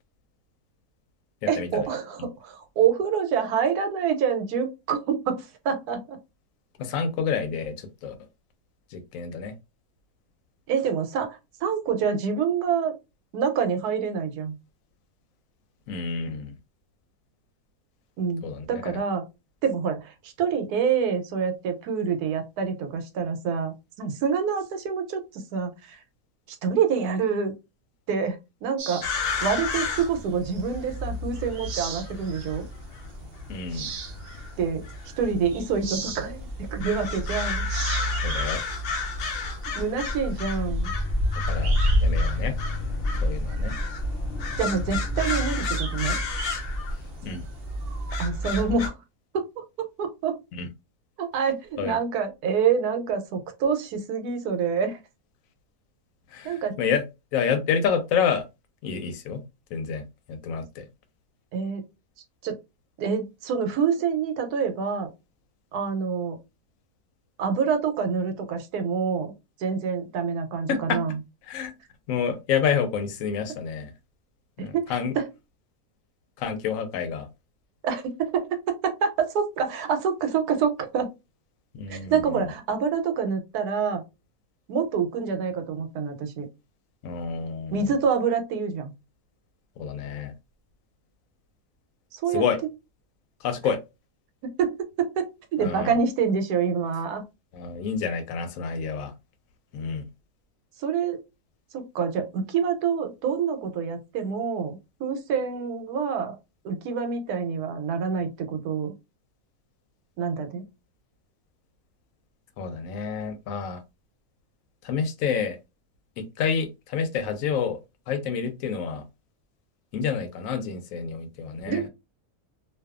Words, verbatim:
やってえ、お、みたら。うん。お風呂じゃ入らないじゃん、じゅっこもさ。まあ、さんこぐらいでちょっと実験とね。え、でもさ、さんこじゃ自分が中に入れないじゃん。うん。うん。そうだだかね。ら、でもほら、一人でそうやってプールでやったりとかしたらさ、さすがの私もちょっとさ、一人でやるって、なんか、割とすごすご自分でさ、風船持って上がってくんでしょ？うん。で、一人でいそいそと帰ってくるわけじゃん。そうだよ。虚しいじゃん。だからやめようね。そういうのはね。じゃあもう絶対に無理ってことね。うん。あ、そのもう、うん。あ、そういう。なんか、えー、なんか即答しすぎ、それ。なんか、まあ、や、いや、や、やりたかったらいい、いいっすよ。全然やってもらって。えー、ちょ、えーその風船に例えば、あの、油とか塗るとかしても、全然ダメな感じかな。もうやばい方向に進みましたね。うん。環、環境破壊が。あ、そっか、あ、そっか、そっか、そっか。うなんかほん。ら、油とか塗ったら、もっと浮くんじゃないかと思ったの、私。うん。水と油って言うじゃん。そうだね。すごい。そうやって、賢い。で、バカうん。にしてんでしょ、今。うん、いいんじゃないかな、そのアイデアは。うん。それ、そっか、じゃあ浮き輪とどんなことやっても、風船は浮き輪みたいにはならないってことなんだね。そうだね。まあ、試して、一回試して恥をかいてみるっていうのはいいんじゃないかな、人生においてはね。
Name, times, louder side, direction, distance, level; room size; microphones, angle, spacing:
voice 1, 1.5-6.2 10.7-12.9 13.3-14.5 18.2-18.4 18.7-19.2 19.6-26.0 26.6-27.5 28.1-29.0 29.4-32.7 34.6-34.8 35.2-36.4 36.7-37.7 39.7-40.9 44.6-46.2 48.2-48.9 49.3-50.4 51.2-55.0 56.4-56.7 61.5-61.8 62.4-62.6 63.0-65.1 65.7-66.4 67.4-69.3 69.6-71.1 74.6-74.9 75.1-75.3 77.8-81.1 81.9-84.0 84.7-86.5 87.7-88.9 92.1-92.4 94.4-97.2 100.8-101.2 101.7-106.3 106.6-108.9 110.2-110.6 121.7-121.9, right 6 dB, 90° right, 1.2 m, -26 dB
voice 2, 6.8-8.1 8.9-9.5 15.9-16.5 18.4-18.9 33.5-33.9 38.2-38.6 41.5-42.6 43.2-43.7 47.2-47.4 50.5-50.7 51.8-52.0 56.3-57.0 57.3-58.5 58.8-59.4 59.7-60.9 70.7-71.0 71.5-71.7 72.1-73.9 74.6-75.1 76.4-77.3 81.7-82.5 87.0-87.9 89.8-90.3 92.3-92.6 93.4-93.8 95.6-96.0 97.5-99.1 99.7-100.0 112.6-113.8 114.8-115.6 116.4-117.8 118.1-119.0 119.9-121.9, left 6 dB, 70° left, 0.9 m, -28 dB
sound 1, 28.8-31.0 31.3-32.7 33.1-33.2 33.6-37.3 37.6-42.2 42.4-42.6 43.1-48.2, right 6 dB, 65° right, 0.6 m, -40 dB
sound 2, 29.0-48.9, left 1 dB, 85° left, 0.5 m, -29 dB
2.5 x 2.3 x 2.3 m
omnidirectional pair, 1.6 m